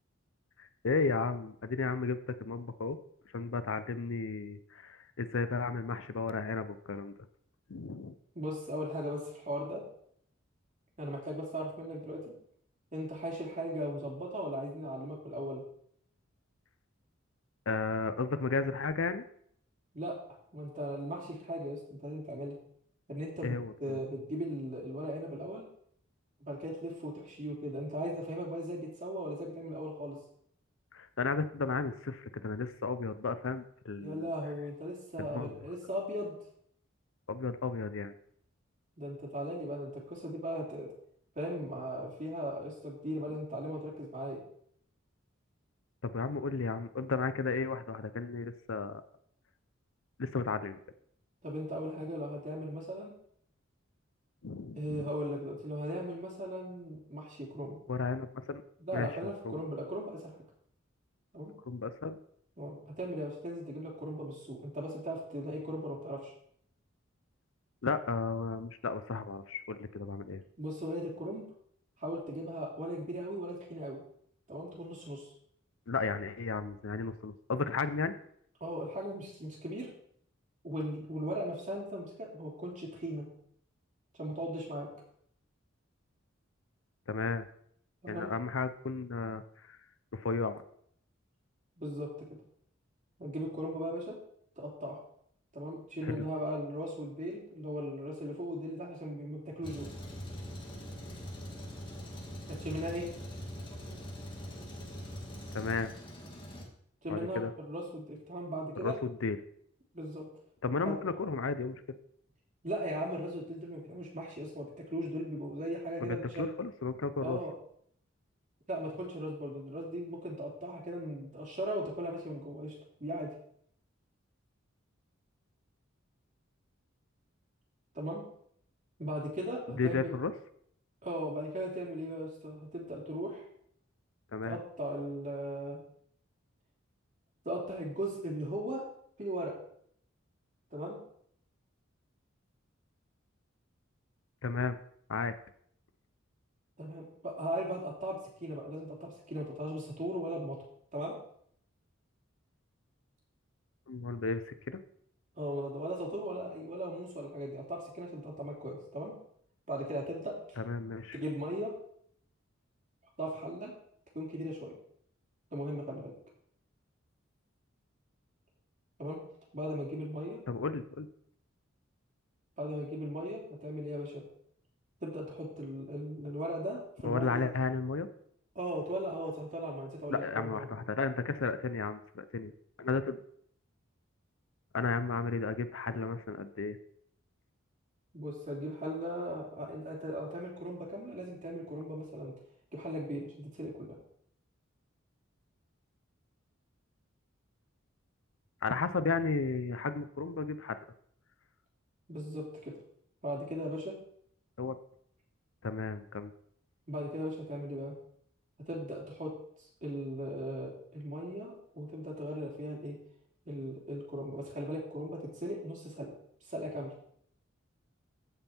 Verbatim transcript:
ايه يا عم، اديني يا عم جبتك المطبخ اهو عشان بقى تعلمني ازاي بقى اعمل محشي بقى ورق عنب والكلام ده. بص، اول حاجه بس في الحوار ده انا محتاج بس اعرف منك دلوقتي، انت حاشي الحاجه ومظبطها ولا عايزني اعلمك من الاول؟ آه، قصدك مجهز الحاجه يعني؟ لا، ما انت المحشي في حاجه بس انت لازم تعملها. ان انت ايه هو بت... طيب؟ بتجيب ال- الورق عنب الاول، بعد كده تلفه وتحشيه وكده. انت عايز افهمك بقى ازاي بيتسوى ولا ازاي بتعمل الاول خالص؟ انا عايزك تبدا معايا من الصفر كده، انا لسه ابيض بقى فاهم في يا ال- لهوي، انت في لسه المطبخ. لسه ابيض. ابيض ابيض يعني. ده انت تعالى بقى، ده انت القصه دي بقى ت- فاهم، مع- فيها قصه كبيره بقى، لازم تتعلمها وتركز معايا. طب يا عم قول لي يا عم، ابدا معايا كده ايه واحده واحده كاني لسه لسه بتعلم كده. طب انت اول حاجه لو هتعمل مثلا، إيه هقول لك دلوقتي، لو هنعمل مثلا محشي كرنب. ورق عنب مثلا، لا لا، ماشي خلينا في مفروض. الكرنب. لا، الكرنب اسهل حاجه. تمام. يكون بأسهل. اه، هتعمل ايه؟ مش تنزل تجيب لك كرنب من السوق؟ انت بس بتعرف تلاقي كرنب ولا ما بتعرفش؟ لا آه مش لا بصراحه ما اعرفش، قول لي كده بعمل ايه. بص، ورقه الكرنب حاول تجيبها ولا كبيره قوي ولا تخينه قوي. تمام، تكون نص نص. لا يعني ايه يا عم، يعني نص نص قصدك الحجم يعني؟ اه، الحاجه مش مش كبير. وال... والورقه نفسها انت ماسكها ما تكونش تخينه عشان ما تعضش معاك. تمام. يعني اهم تمام. حاجه تكون آه، رفيعه. بالظبط كده. هتجيب الكرنب بقى يا باشا، تقطعها. تمام، تشيل حلو. منها بقى الراس والديل، اللي هو الراس اللي فوق والديل اللي تحت، عشان ما بتاكلوش دول. هتشيل منها ايه؟ تمام. تشيل بعد منها كده الراس والديل. تمام، بعد الراس كده. والديل. بالظبط. طب ما انا ممكن بعد... اكلهم عادي، ايه المشكله؟ لا يا عم، الراس والديل دول ما بيتعملوش محشي اصلا، ما بتاكلوش، دول بيبقوا زي حاجه ما كده بيتاكلوش متشال. خالص، ممكن اكل الراس. اه. لا، ما تاكلش الراس برضه. الراس دي ممكن تقطعها كده، من- تقشرها وتاكلها ماشي من جوه، قشطه، دي عادي. تمام. بعد كده دي اللي في هتعمل. الراس. اه، بعد كده هتعمل ايه بقى يا اسطى؟ هتبدا تروح تمام. تقطع ال تقطع الجزء اللي هو فيه الورق. تمام. تمام معاك. تمام بقى، عارف بقى تقطعها بسكينه بقى، لازم تقطعها بسكينه، ما تقطعهاش بالساطور ولا بمطر. تمام. امال بايه بس كده؟ اه، ولا ولا ساطور ولا أي- ولا موس ولا الحاجات دي، قطعها بسكينه عشان تقطع معاك كويس. تمام. بعد كده هتبدا تمام ماشي. تجيب ميه، تحطها في حله تكون كبيره شويه. ده مهم، خلي بالك. تمام. بعد ما تجيب الميه طب قول لي قول لي. بعد ما تجيب الميه هتعمل ايه يا باشا؟ تبدا تحط ال... ال... الورق ده في اولع عليها الميه. يعني الميه؟ اه، تولع. اه صح، تولع الميه، نسيت اقول لا لك يا حوار عم واحده الميه. واحده، لا انت كده سرقتني يا عم، سرقتني. انا ده انا يا عم اعمل ايه ده، اجيب حله مثلا قد ايه؟ بص، هتجيب حله. آه، انت انت لو تعمل كرومبه كامله لازم تعمل كرومبه مثلا. تجيب حله كبيره عشان تتسلق كلها. على حسب يعني حجم الكرومبه اجيب حله. بالظبط كده. بعد كده يا باشا هو تمام كم؟ بعد كده يا باشا هتعمل ايه بقى؟ هتبدأ تحط ال- آه، المية، وتبدأ تغرق فيها الايه، ال- الكرنب. بس خلي بالك الكرنب تتسلق نص سلقة، مش سلقة كاملة.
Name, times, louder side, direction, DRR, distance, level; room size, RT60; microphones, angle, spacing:
voice 1, 0.6-3.0 3.3-7.1 7.7-8.1 17.7-19.2 23.4-24.0 30.9-34.3 35.2-35.5 37.3-38.1 46.0-49.0 50.2-50.8 54.4-55.0 57.9-58.6 58.9-59.5 61.7-62.2 67.8-70.4 75.9-78.1 87.1-87.5 88.1-89.8 90.1-90.6 96.0-96.3 105.5-105.9 107.1-107.5 108.8-109.4 110.6-112.0 116.0-117.4 129.8-130.3 134.3-134.6 144.4-144.8 145.1-145.4 153.9-154.8 160.6-161.2 170.5-171.1 177.0-178.1 180.1-182.5 182.8-183.2 184.7-186.8 198.6-200.8 204.6-204.8 205.6-206.3, left 4 dB, 75° left, 13 dB, 0.6 m, -34 dB
voice 2, 8.3-9.8 11.0-12.3 12.9-15.6 19.9-20.1 20.5-22.6 23.1-25.6 26.4-30.2 34.0-36.3 39.0-40.9 41.3-44.4 51.4-53.1 54.8-57.8 58.8-60.4 61.3-61.5 62.6-66.3 70.6-71.5 72.0-74.0 74.5-75.3 78.6-79.9 80.6-83.3 84.1-84.9 88.0-88.3 91.8-92.1 93.2-94.2 94.6-95.0 95.5-99.9 102.5-103.1 107.0-108.9 109.9-110.2 110.8-110.9 112.6-116.5 117.2-117.5 118.7-122.7 123.0-123.3 127.9-128.2 129.0-130.1 131.0-133.4 134.4-135.8 137.4-138.8 139.2-139.5 140.7-141.0 146.8-150.6 150.9-151.2 155.3-159.1 159.7-160.6 161.1-161.7 163.2-163.7 164.1-164.7 165.5-166.1 169.0-169.2 169.5-170.4 172.6-174.2 175.0-177.5 178.5-180.7 188.1-192.3 192.7-194.0 202.1-202.7 203.2-203.9 206.9-208.0 208.6-209.3 209.8-213.0 213.4-216.1 216.5-216.9, equal, 40° right, -3 dB, 3.2 m, -38 dB
Truck, 99.6-106.6, equal, 25° left, 2.0 m, -43 dB
15.0 x 5.4 x 4.4 m, 0.65 s
head